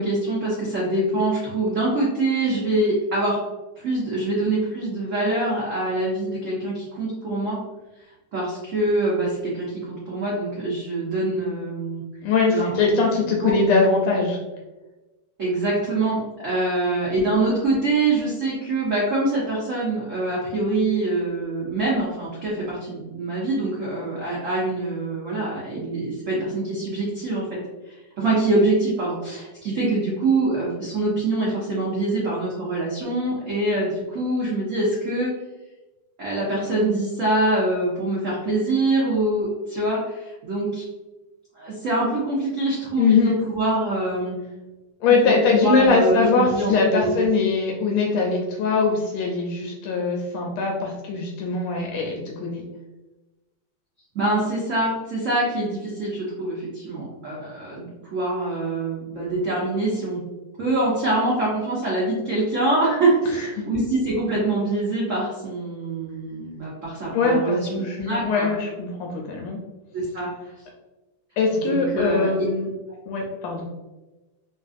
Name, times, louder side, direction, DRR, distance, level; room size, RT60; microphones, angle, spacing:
voice 1, 0.0-3.4 3.8-7.6 8.3-12.0 12.5-12.8 13.4-13.6 15.4-27.6 27.9-35.3 36.2-40.8 41.5-44.3 45.2-47.3 54.1-60.2 60.6-68.5 69.9-70.3 71.6-72.4, right 2 dB, 75° right, -6 dB, 0.7 m, -24 dB
voice 2, 12.2-14.4 43.0-43.3 45.0-52.6 67.1-69.6 71.4-72.7 73.1-73.6, left 4 dB, 85° left, 0 dB, 1.4 m, -21 dB
3.4 x 2.5 x 2.4 m, 1.1 s
omnidirectional pair, 2.4 m